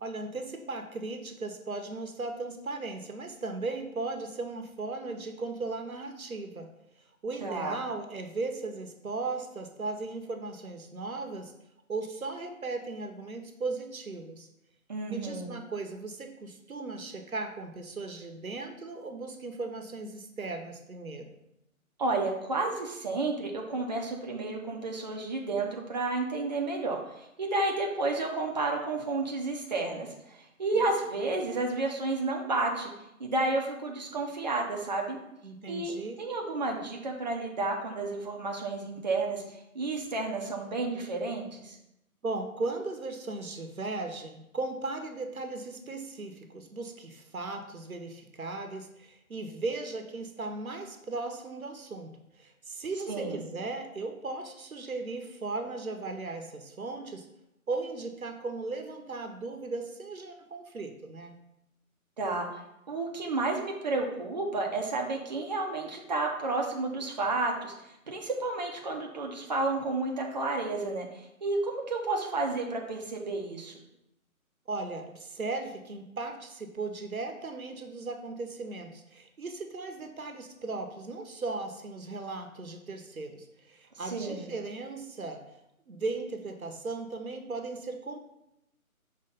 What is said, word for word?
Olha, antecipar críticas pode mostrar transparência, mas também pode ser uma forma de controlar a narrativa. O ideal é ver se as respostas trazem informações novas ou só repetem argumentos positivos. Uhum. Me diz uma coisa, você costuma checar com pessoas de dentro ou busca informações externas primeiro? Olha, quase sempre eu converso primeiro com pessoas de dentro para entender melhor. E daí depois eu comparo com fontes externas. E às vezes as versões não batem. E daí eu fico desconfiada, sabe? E Entendi. tem alguma dica para lidar quando as informações internas e externas são bem diferentes? Bom, quando as versões divergem, compare detalhes específicos, busque fatos verificáveis e veja quem está mais próximo do assunto. Se você Sim. quiser, eu posso sugerir formas de avaliar essas fontes ou indicar como levantar a dúvida sem gerar conflito, né? Tá. O que mais me preocupa é saber quem realmente está próximo dos fatos, principalmente quando todos falam com muita clareza, né? E como que eu posso fazer para perceber isso? Olha, observe quem participou diretamente dos acontecimentos e se traz detalhes próprios, não só assim os relatos de terceiros. A Sim. diferença de interpretação também podem ser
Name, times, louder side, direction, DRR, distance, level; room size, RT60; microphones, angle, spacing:
voice 1, 0.0-6.7 7.2-11.5 11.9-14.5 15.1-21.4 35.4-36.2 42.2-57.3 57.7-61.4 74.7-85.4 85.9-88.2, right 3 dB, 75° right, 5 dB, 1.0 m, -37 dB
voice 2, 7.4-7.8 14.9-15.5 22.0-32.9 33.2-35.2 35.6-41.8 53.1-53.4 62.2-62.6 62.9-67.7 68.1-73.8 84.1-84.5, right 3 dB, 30° right, 1 dB, 0.7 m, -31 dB
5.6 x 3.1 x 5.4 m, 0.84 s
figure-of-eight pair, 145°, 43 cm